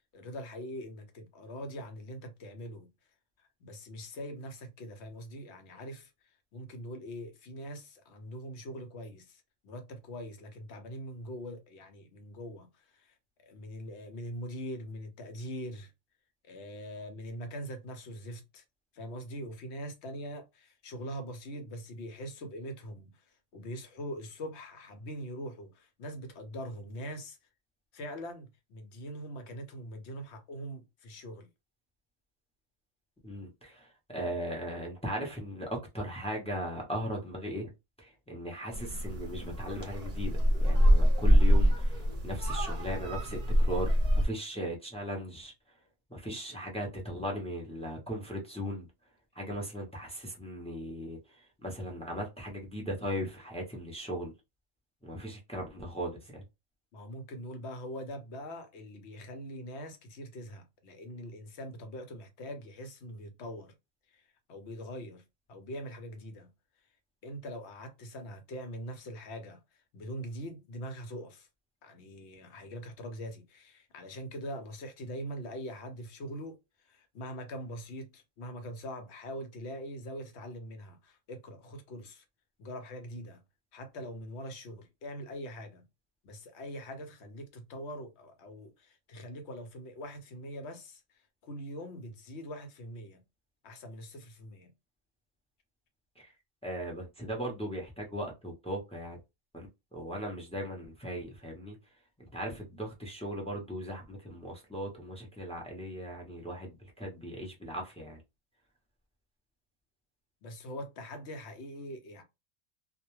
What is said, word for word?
الرضا الحقيقي انك تبقى راضي عن اللي انت بتعمله، بس مش سايب نفسك كده. فاهم قصدي؟ يعني عارف، ممكن نقول ايه، في ناس عندهم شغل كويس، مرتب كويس، لكن تعبانين من جوه، يعني من جوه، من ال- من المدير، من التقدير، آه، من المكان ذات نفسه الزفت. فاهم قصدي؟ وفي ناس تانية شغلها بسيط بس بيحسوا بقيمتهم، وبيصحوا الصبح حابين يروحوا، ناس بتقدرهم، ناس فعلا مدينهم مكانتهم ومدينهم حقهم في الشغل. مم. آه، انت عارف ان اكتر حاجة اهرب دماغي ايه؟ اني حاسس اني مش بتعلم حاجة جديدة. يعني كل يوم نفس الشغلانة، نفس التكرار، مفيش تشالنج، مفيش حاجة تطلعني من الكومفورت زون، حاجة مثلا تحسسني اني مثلا عملت حاجة جديدة طيب في حياتي من الشغل. مفيش الكلام ده خالص يعني. ما هو ممكن نقول بقى هو ده بقى اللي بيخلي ناس كتير تزهق، لأن الإنسان بطبيعته محتاج يحس إنه بيتطور، أو بيتغير، أو بيعمل حاجة جديدة. انت لو قعدت سنة تعمل نفس الحاجة بدون جديد، دماغك هتقف، يعني هيجيلك احتراق ذاتي. علشان كده نصيحتي دايما لأي حد في شغله، مهما كان بسيط، مهما كان صعب، حاول تلاقي زاوية تتعلم منها. اقرأ، خد كورس، جرب حاجة جديدة، حتى لو من ورا الشغل، اعمل أي حاجة، بس أي حاجة تخليك تتطور، أو, أو تخليك ولو في المية- واحد في المية بس، كل يوم بتزيد واحد في المية، أحسن من الصفر في المية. آه، بس ده برضو بيحتاج وقت وطاقة يعني. وأن- وانا مش دايما فايق، فاهمني؟ انت عارف الضغط، الشغل برضو، زحمة المواصلات والمشاكل العائلية، يعني الواحد بالكاد بيعيش بالعافية يعني. بس هو التحدي الحقيقي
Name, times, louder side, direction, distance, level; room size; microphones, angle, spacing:
voice 1, 0.1-2.9 3.6-13.1 13.4-15.9 16.4-18.6 18.9-27.4 27.9-31.5 56.9-63.7 64.1-65.2 65.5-66.5 67.2-71.5 71.8-76.6 76.8-82.2 82.6-83.4 83.7-85.8 86.2-91.0 91.4-93.2 93.6-94.7 110.4-112.2, equal, 65° left, 0.9 m, -43 dB
voice 2, 33.2-33.9 34.1-37.7 38.0-45.5 46.1-48.9 49.3-51.2 51.6-54.3 55.0-56.4 96.2-96.3 96.6-99.2 99.5-101.8 102.2-108.2, equal, 10° left, 0.4 m, -38 dB
sound 1, 38.7-44.3, equal, 40° right, 0.7 m, -25 dB
2.2 x 2.1 x 3.0 m
omnidirectional pair, 1.3 m